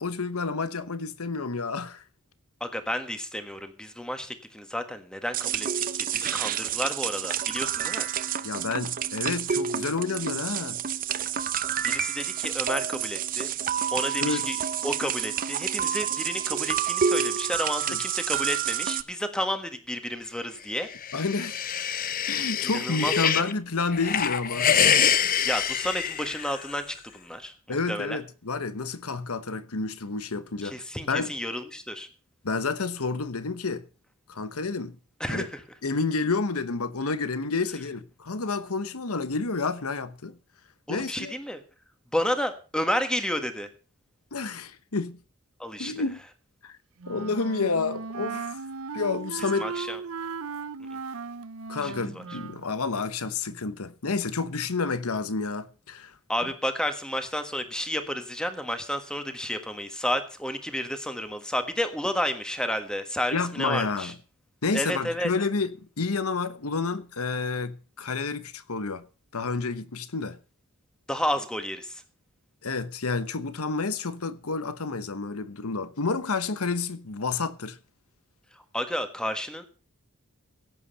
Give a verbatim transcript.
O çocuklarla maç yapmak istemiyorum ya. Aga ben de istemiyorum. Biz bu maç teklifini zaten neden kabul ettik ki? Bizi kandırdılar bu arada. Biliyorsun değil mi? Ya ben evet çok güzel oynadılar ha. Birisi dedi ki Ömer kabul etti. Ona demiş Evet. ki o kabul etti. Hepimize birinin kabul ettiğini söylemişler ama aslında kimse kabul etmemiş. Biz de tamam dedik birbirimiz varız diye. Aynen. Çok İnanılmaz. mükemmel bir plan değil mi ama? Ya bu Samet'in başının altından çıktı bunlar. Evet Muhtemelen. evet. Var ya nasıl kahkaha atarak gülmüştür bu işi yapınca. Kesin Ben kesin yarılmıştır. ben zaten sordum dedim ki kanka dedim. Hani Emin geliyor mu dedim bak ona göre Emin gelirse gelirim. Kanka ben konuştum onlarla geliyor ya falan yaptı. Oğlum bir şey Neyse. diyeyim mi? Bana da Ömer geliyor dedi. Al işte. Allah'ım ya. Of. Ya bu Bizim Samet akşam kanka işimiz var. vallahi akşam sıkıntı. Neyse çok düşünmemek lazım ya. Abi bakarsın maçtan sonra bir şey yaparız diyeceğim de maçtan sonra da bir şey yapamayız. Saat on iki birde sanırım halı saha. Bir de Ula'daymış herhalde. Servis mi ne Yapma ya. varmış? Neyse Evet bak evet. şöyle bir iyi yanı var. Ula'nın eee, kaleleri küçük oluyor. Daha önce gitmiştim de. Daha az gol yeriz. Evet yani çok utanmayız çok da gol atamayız ama öyle bir durum da var. Umarım karşının kalecisi vasattır. Aga karşının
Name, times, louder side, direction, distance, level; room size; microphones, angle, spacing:
voice 1, 0.0-2.0 8.4-10.8 14.2-14.4 17.9-18.0 21.1-21.6 22.3-24.7 27.7-30.8 31.1-31.3 32.4-33.8 34.3-35.0 35.3-35.5 35.8-40.4 40.9-41.3 44.3-45.2 45.8-46.2 46.6-46.8 47.1-48.6 48.9-49.7 51.7-56.1 63.3-64.1 64.6-69.0 69.3-70.4 72.6-77.8, left 4 dB, 80° left, 1.1 m, -30 dB
voice 2, 2.6-5.7 5.9-8.1 11.8-14.6 14.8-20.9 22.6-23.1 23.4-23.5 25.4-28.2 30.6-32.1 35.2-35.6 40.9-41.6 42.1-43.7 45.6-45.9 49.6-50.0 50.8-50.9 51.8-52.2 56.3-64.1 64.7-65.3 71.1-72.0 78.5-79.7, equal, 5° left, 1.5 m, -31 dB
sound 1, 5.3-19.0, right 8 dB, 40° right, 0.6 m, -29 dB
sound 2, 20.8-23.5 23.9-26.8, left 8 dB, 40° left, 0.7 m, -25 dB
Wind instrument woodwind instrument, 47.0-52.6, right 5 dB, 75° right, 0.7 m, -37 dB
17.0 x 8.5 x 5.6 m
head